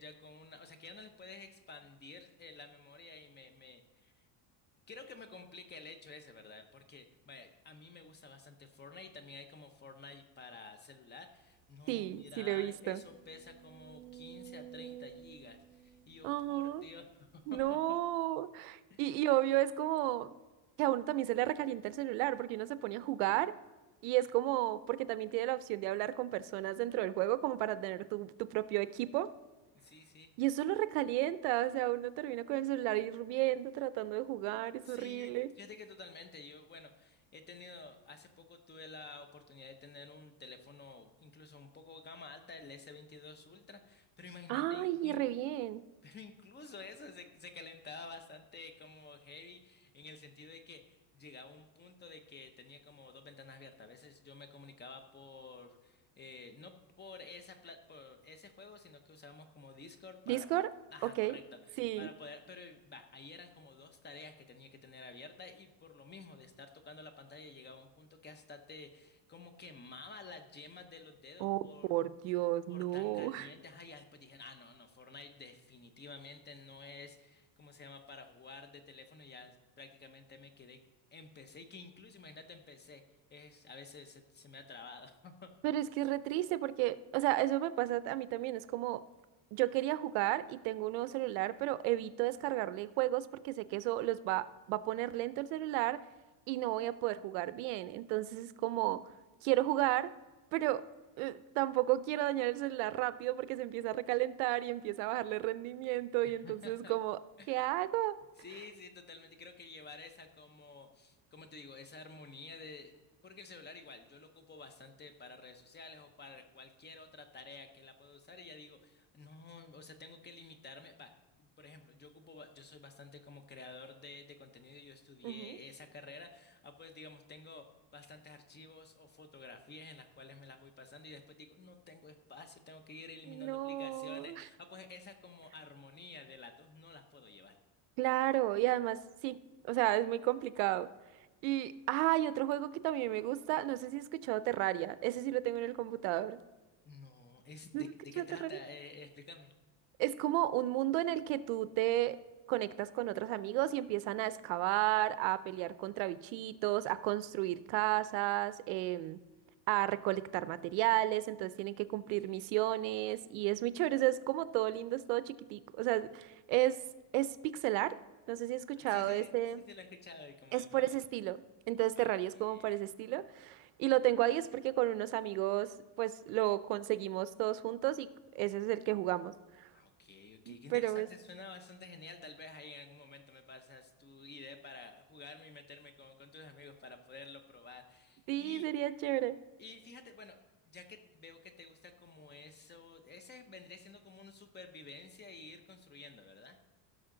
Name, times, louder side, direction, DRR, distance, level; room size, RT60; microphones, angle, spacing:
voice 1, 0.0-4.3 4.9-18.0 18.9-19.0 26.9-27.0 29.7-30.4 34.8-45.2 46.0-60.5 60.9-71.9 72.7-80.8 81.1-83.0 83.3-85.5 106.4-106.9 107.4-107.7 108.4-112.9 113.2-121.1 121.4-137.6 146.9-149.5 162.2-162.5 168.8-170.9 172.0-172.8 179.7-188.7 189.6-190.4 190.7-196.6, left 4 dB, 20° left, 8 dB, 0.8 m, -52 dB
sound 1, 11.6-11.7 12.0-12.1 12.7-16.9 17.6-17.7, right 12 dB, 20° right, 0.3 m, -52 dB
voice 2, 11.9-13.0 16.2-16.8 17.5-20.3 20.8-23.5 24.0-29.3 30.4-35.5 44.5-45.8 60.3-60.7 61.2-61.3 61.8-62.1 71.4-71.6 71.9-73.5 85.6-89.0 89.5-96.0 96.5-99.0 99.4-100.1 100.5-100.8 101.2-107.2 107.5-108.2 125.2-125.6 133.3-134.3 138.0-139.4 139.7-140.9 141.4-146.4 147.7-147.8 148.2-148.5 150.0-152.2 152.5-159.2 159.7-166.8 167.1-168.0 168.3-169.6 170.5-171.4 171.7-178.1 178.3-179.7 180.5-181.1 188.3-189.4, right 16 dB, 75° right, 16 dB, 0.6 m, -33 dB
16.0 x 6.4 x 3.8 m, 1.2 s
cardioid pair, 145°, 49 cm